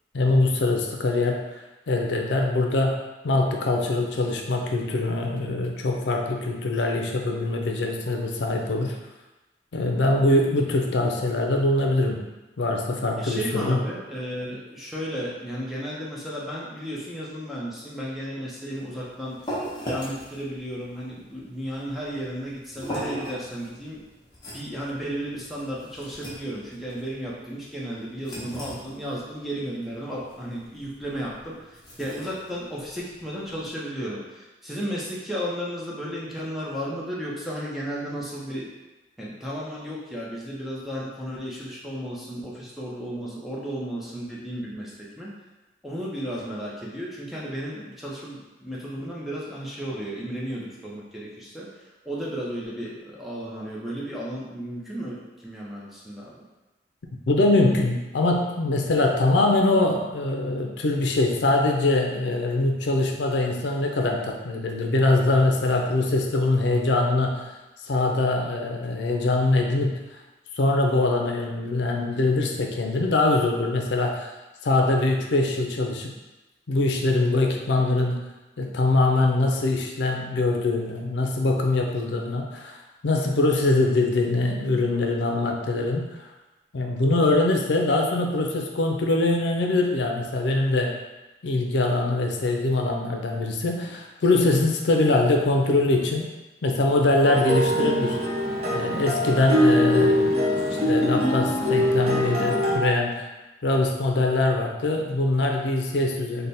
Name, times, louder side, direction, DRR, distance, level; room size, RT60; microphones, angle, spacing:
voice 1, 0.1-1.4 1.9-9.0 9.7-12.2 12.6-13.8 57.3-67.5 67.9-70.0 70.6-74.3 74.6-76.1 76.7-78.2 78.6-82.8 83.0-86.1 86.7-91.0 91.4-96.2 96.6-98.2 98.7-100.4 100.9-103.1 103.6-106.5, left 2 dB, 80° left, 1 dB, 0.5 m, -23 dB
voice 2, 13.2-19.4 19.8-24.0 24.5-38.7 39.2-45.4 45.8-56.5, equal, ahead, -6 dB, 0.6 m, -34 dB
sound 1, 18.7-33.7, equal, 25° left, 0.9 m, -39 dB
sound 2, 97.2-102.8, left 1 dB, 35° right, 0.8 m, -22 dB
3.3 x 2.1 x 4.1 m, 1.1 s
head